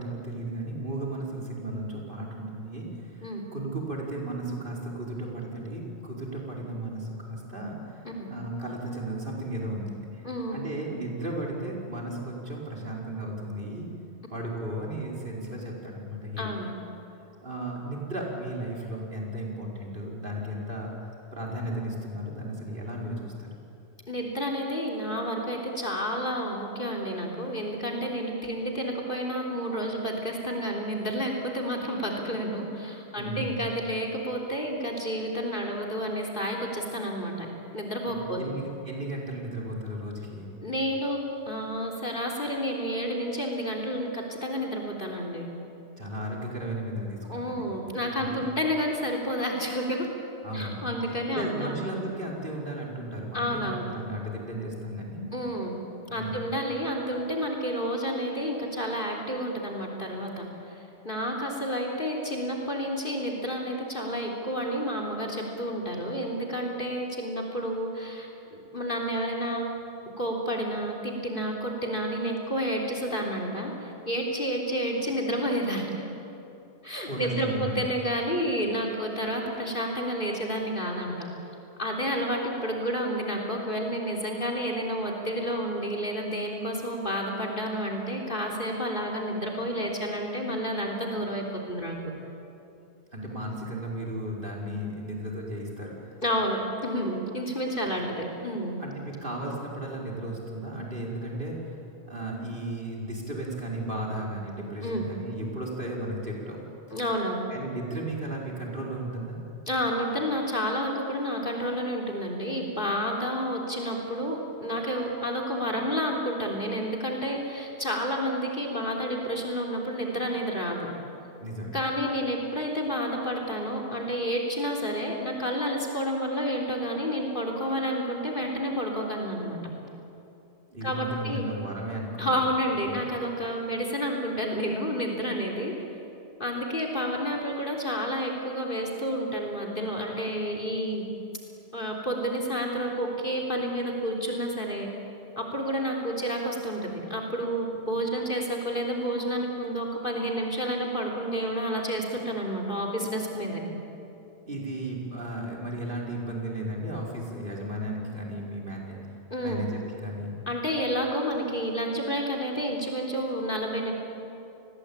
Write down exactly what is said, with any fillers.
నాకు తెలియదు కానీ మూగ మనసు సినిమా నుంచి ఒక పాట ఉంటుంది. కునుకు పడితే మనసు కాస్త కుదుట పడుతుంది, కుదుట పడిన మనసు కాస్త కలత చెందదు, సంథింగ్ ఏదో ఉంది. అంటే నిద్ర పడితే మనసు కొంచెం ప్రశాంతంగా అవుతుంది, పడుకో అని సెన్స్లో చెప్తాడు అనమాట. నిద్ర మీ లైఫ్లో ఎంత ఇంపార్టెంట్, దానికి ఎంత ప్రాధాన్యతనిస్తున్నారు, దాన్ని అసలు ఎలా మీరు చూస్తారు? నిద్ర అనేది నా వరకు అయితే చాలా ముఖ్యం అండి నాకు. ఎందుకంటే నేను తిండి తినకపోయినా మూడు రోజులు బతికేస్తాను కానీ నిద్ర లేకపోతే మాత్రం బతకలేను. అంటే ఇంకా అది లేకపోతే ఇంకా జీవితం నడవదు అనే స్థాయికి వచ్చేస్తాననమాట నిద్రపోకపోతే. ఎన్ని ఎన్ని గంటలు నిద్రపోతారు రోజుకి? నేను ఆహ్, సరాసరి నేను ఏడు నుంచి ఎనిమిది గంటలు ఖచ్చితంగా నిద్రపోతానండి. చాలా ఆరోగ్యకరమైన నిద్ర తీసుకుంటారు. హ్మ్. నాకంత ఉంటేనే గానీ సరిపోదు యాక్చువల్‌గా. అవునా? అందుకని అంటే అంత మనుషులందరికీ అంతే ఉండాలంటుంటారు. అవునవును. అడ్డదిడ్డం చేస్తాం గానీ. హ్మ్. అంతుండాలి. అంతుంటే మనకి రోజనేది ఇంకా చాలా యాక్టివ్‌గా ఉంటదనమాట తర్వాత. నాకసలైతే చిన్నప్పటి నుంచి నిద్ర అనేది చాలా ఎక్కువని మా అమ్మగారు చెప్తూ ఉంటారు. ఎందుకంటే చిన్నప్పుడు నన్నెవరైనా కోప్పడినా, తిట్టినా, కొట్టినా నేనెక్కువ ఏడ్చేసేదాన్నంట. ఏడ్చి, ఏడ్చి, ఏడ్చి నిద్రపోయేదాన్ని. పూటొస్తుంది. నిద్రపోతేనే గానీ నాకు తర్వాత ప్రశాంతంగా లేచేదాన్ని గాదంట. అదే అలవాటు ఇప్పటికి గూడా ఉంది నాకు. ఒకవేళ నేను నిజంగానే ఏదైనా ఒత్తిడిలో ఉండి, లేదా దేనికోసమో బాధపడ్డాను అంటే, కాసేపు అలాగా నిద్రపోయి లేచానంటే మళ్ళీ అదంతా దూరమైపోతుంది నాకు. అంటే మానసికంగా మీరు దాన్ని నిద్రతో జయిస్తారు. అవును. ఇంచుమించు అలాంటిదే. హ్మ్. అంటే మీకు కావాల్సినప్పుడల్లా నిద్ర వస్తుందా? అంటే ఎందుకంటే ఆహ్, ఈ డిస్టర్బెన్స్ కానీ, బాధ గానీ, డిప్రెషన్ హ్మ్. గానీ ఎప్పుడొస్తాయో మనకు చెప్పలేం. అవునవును. కానీ నిద్ర మీకు అలా మీ కంట్రోల్‌లో ఉంటుందా? ఆ! నిద్ర నా చాలా వరకు కూడా నా కంట్రోల్‌లోనే ఉంటుందండి. ఈ బాధ వచ్చినప్పుడు నాకు అదొక వరంలా అనుకుంటాను నేను. ఎందుకంటే చాలా మందికి బాధ, డిప్రెషన్‌లో ఉన్నప్పుడు నిద్ర అనేది రాదు. నిజమే. కానీ నేనెప్పుడైతే బాధపడతానో అంటే ఏడ్చినా సరే, నా కళ్ళు అలసిపోవడం వల్ల ఏంటో గానీ నేను పడుకోవాలి అనుకుంటే వెంటనే పడుకోగలననమాట. ఇది మాత్రం కాబట్టి నిజంగా వరమే అనుకోవాలి. అవునండి. నాకదొక మెడిసిన్ అనుకుంటాను నేను నిద్ర అనేది. అందుకే పవర్ న్యాప్‌లు కూడా చాలా ఎక్కువగా వేస్తూ ఉంటాను మధ్యలో. అంటే ఈ ఆహ్, పొద్దున్న, సాయంత్రం ఒకే పని మీద కూర్చున్నా సరే, అప్పుడు కూడా నాకు చిరాకొస్తుంటది. అప్పుడు భోజనం చేశాకో లేదా భోజనానికి ముందు ఒక పదిహేను నిమిషాలైనా పడుకుని లేవడం అలా చేస్తుంటాననమాట ఆఫీస్ డెస్క్ మీదే. ఇది ఆహ్, మరి ఎలాంటి ఇబ్బంది లేదండి ఆఫీస్ యాజమాన్యానికి కానీ, మీ మేనే హ్మ్. మేనేజర్‌కి కానీ? అంటే ఎలాగో మనకి లంచ్ బ్రేక్ అనేది ఇంచుమించు నలభై ని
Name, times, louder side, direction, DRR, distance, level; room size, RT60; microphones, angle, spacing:
voice 1, 0.0-8.0 8.3-10.2 10.5-13.9 14.3-16.5 17.4-20.9 21.3-23.5 33.1-33.6 38.1-40.5 46.0-48.4 50.4-51.0 51.3-55.3 56.1-56.4 77.1-77.8 93.1-95.9 97.9-98.0 98.8-101.7 102.0-106.6 107.5-109.4 121.4-121.7 130.7-132.5 132.9-133.1 154.5-159.0 159.4-160.4, right 1 dB, 50° right, -2 dB, 5.3 m, -35 dB
voice 2, 10.2-10.6 16.4-16.7 24.1-37.5 37.7-38.4 40.6-45.5 47.3-50.1 50.5-51.8 53.3-53.8 55.3-55.7 56.1-69.6 70.2-75.9 76.8-81.3 81.8-92.0 96.2-98.8 104.8-105.1 106.9-107.4 109.7-120.9 121.7-129.6 130.8-131.5 132.2-135.8 136.4-141.0 141.7-144.9 145.4-153.6 159.3-159.6 160.5-163.9, equal, 50° left, 1 dB, 3.7 m, -30 dB
29.5 x 21.5 x 8.9 m, 2.9 s
omnidirectional pair, 1.1 m